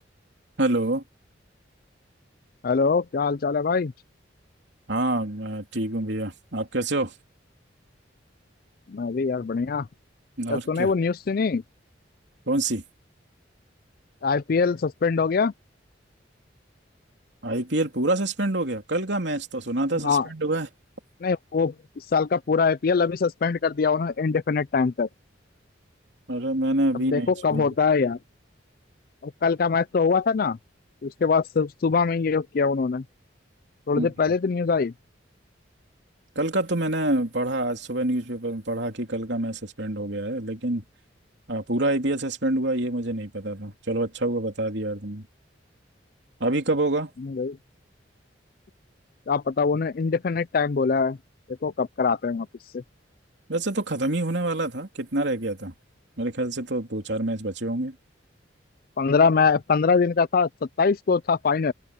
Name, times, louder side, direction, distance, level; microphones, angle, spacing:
voice 1, 0.6-1.0 4.9-7.1 10.4-10.9 12.5-12.8 17.4-20.7 26.3-27.7 33.9-34.1 36.3-40.8 41.5-45.2 46.4-47.1 53.5-55.7 56.2-57.9, right 1 dB, 65° right, 3.3 m, -26 dB
voice 2, 2.6-3.9 8.9-9.9 10.5-11.6 14.2-15.5 20.0-20.3 21.2-21.7 22.1-25.1 27.0-28.2 29.2-30.6 31.0-33.0 33.9-34.9 47.2-47.6 49.3-51.2 51.6-52.5 52.7-52.8 59.0-61.7, left 5 dB, 50° left, 0.4 m, -23 dB
head